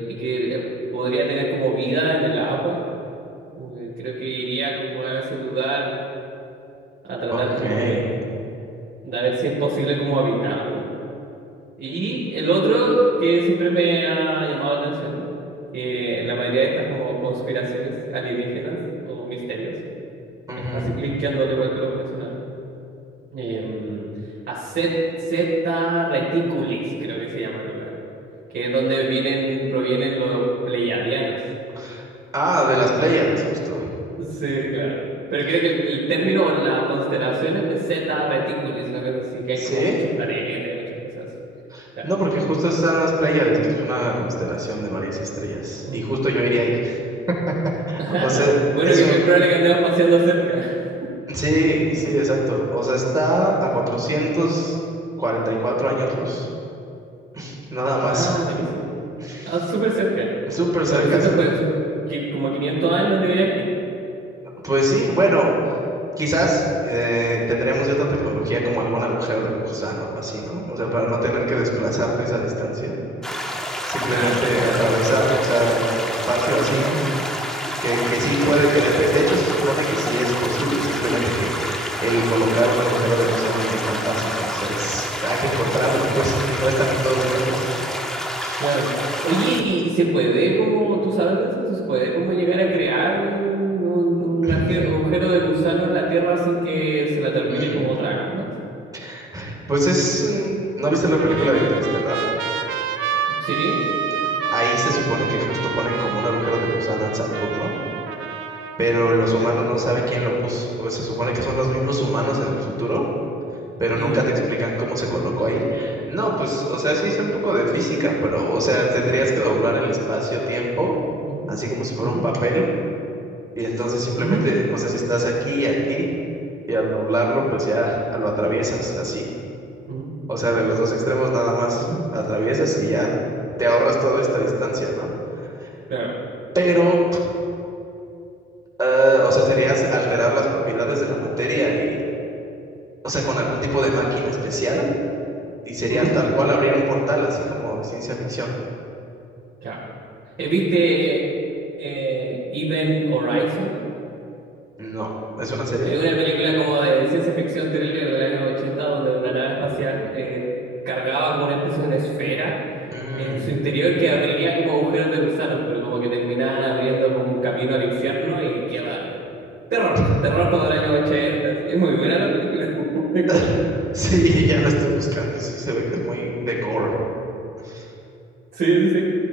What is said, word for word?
y que eh, podría tener como vida en el agua. Como que creo que iría como a ese lugar a tratar Ok. como de, de ver si es posible como habitarlo. Y el otro que siempre me ha llamado la atención, que la mayoría de estas como conspiraciones alienígenas o misterios, así Ujú. cliqueando igual que lo mencionaron, eh, a Z, Zeta Reticulis, creo que se llama el lugar, que es donde vienen, provienen los pleiadianos. Ah, de las Pléyades, justo. Sí, claro. Pero creo que el, el término o la constelación es de Zeta Reticulis, una cosa así, que hay como muchos ¿Sí? planetas, muchas cosas así. Claro. No, porque justo están las Pléyades, que es una constelación de varias estrellas. Y justo yo iría ahí. O sea, Bueno, es que muy un... probable que andemos paseando cerca. Sí, sí, exacto. O sea, está a cuatrocientos cuarenta y cuatro años luz. Nada Ah, más. buenísimo. Ah, súper cerca. Súper cerca, cuatrocientos, sí. pues, qui- como quinientos años de viaje. Pues sí, bueno, quizás eh, tendremos cierta tecnología como algún agujero de gusano o así, ¿no? O sea, para no tener que desplazarte esa distancia. Simplemente atravesar, o sea, espacio así, que, que sí puede que, de de hecho se supone que sí es posible, simplemente que el colocar un agujero de gusano es tan fácil, entonces hay que encontrarlo, pues no está en todos lados. Claro. Oye, ¿y se puede como, tú sabes de eso? ¿Se puede como llegar a crear un, un- un aje- agujero de gusano en la Tierra sin que se la termine como tragando? Pues es, ¿no viste la película de Interestelar? ¿Sí? Ahí se supone que justo ponen como un agujero de gusano en Saturno, pero los humanos no saben quién lo puso. Pues se supone que son los mismos humanos en el futuro, pero nunca te Ujú. explican cómo se colocó ahí. No, pues, o sea, sí es un poco de física, pero, o sea, tendrías que doblar el espacio-tiempo, así como si fuera un papel, y entonces simplemente, o sea, si estás aquí y aquí, y al doblarlo, pues ya lo atraviesas así. Ujú. O sea, de los dos extremos nada más atraviesas y ya te ahorras toda esta distancia, ¿no? Claro. Pero Ah, o sea, sería alterar las propiedades de la materia y, o sea, con algún tipo de máquina especial y sería tal cual abrir un portal, así como de ciencia ficción. Claro. Eh, ¿Viste eh, Event Horizon? No, es una serie. Es una película como de ciencia ficción thriller del año ochenta donde una nave espacial eh, cargaba con una especie de esfera en su Mm, interior que abriría como agujeros de gusano, pero como que terminaban abriendo como un camino al infierno y queda terror, terror como del año ochenta. Es muy buena la película, es muy buena. sí, ya la estoy buscando, sí, se ve que es muy de gore. Sí, sí, sí.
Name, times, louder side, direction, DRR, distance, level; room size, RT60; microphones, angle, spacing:
voice 1, 0.1-0.6 0.9-2.8 3.6-5.9 7.1-8.2 9.0-10.8 11.8-15.2 15.7-18.8 19.0-19.7 20.7-22.4 23.3-24.1 24.5-24.9 25.3-27.9 28.5-31.3 34.2-35.0 35.3-40.8 41.2-41.3 42.0-42.1 45.8-46.0 48.0-48.4 48.7-50.9 58.0-58.8 59.5-60.3 60.9-61.7 62.1-63.7 74.1-74.9 76.7-77.0 78.4-78.6 88.6-98.5 103.4-103.8 109.4-109.5 113.9-114.2 121.2-121.5 122.0-122.2 124.2-124.4 129.9-130.1 131.8-132.0 135.9-136.1 145.9-146.1 149.6-149.8 150.4-151.2 151.8-153.7 155.8-160.4 160.8-162.5 162.8-169.2 169.7-170.0 170.2-173.5 178.5-179.0, right 2 dB, 55° right, -6 dB, 3.7 m, -22 dB
voice 2, 7.3-8.1 20.5-20.9 31.7-32.1 32.3-33.9 39.6-40.0 41.7-47.0 47.3-47.5 47.9-48.5 48.8-49.2 51.3-54.8 55.2-56.5 57.3-58.4 59.2-59.5 60.5-61.4 64.6-65.7 66.2-73.0 73.9-76.9 77.8-87.7 88.4-88.9 94.4-94.7 97.4-97.8 98.9-102.3 104.2-107.8 108.8-113.1 113.8-121.0 121.5-122.6 123.6-126.1 126.7-129.2 130.3-131.9 132.1-133.1 133.6-135.1 135.4-135.7 136.5-137.2 138.8-142.0 143.0-144.9 145.6-148.5 154.8-155.1 155.4-156.0 162.9-163.5 169.9-170.1 173.3-173.5 173.9-177.0 177.6-177.8, right 1 dB, 20° right, -3 dB, 3.7 m, -22 dB
sound 1, 73.2-89.6, equal, ahead, 1.5 m, -28 dB
Trumpet, 101.2-108.8, right 8 dB, 90° right, 1.0 m, -27 dB
16.0 x 14.0 x 3.2 m, 2.7 s
cardioid pair, 90°, 20 cm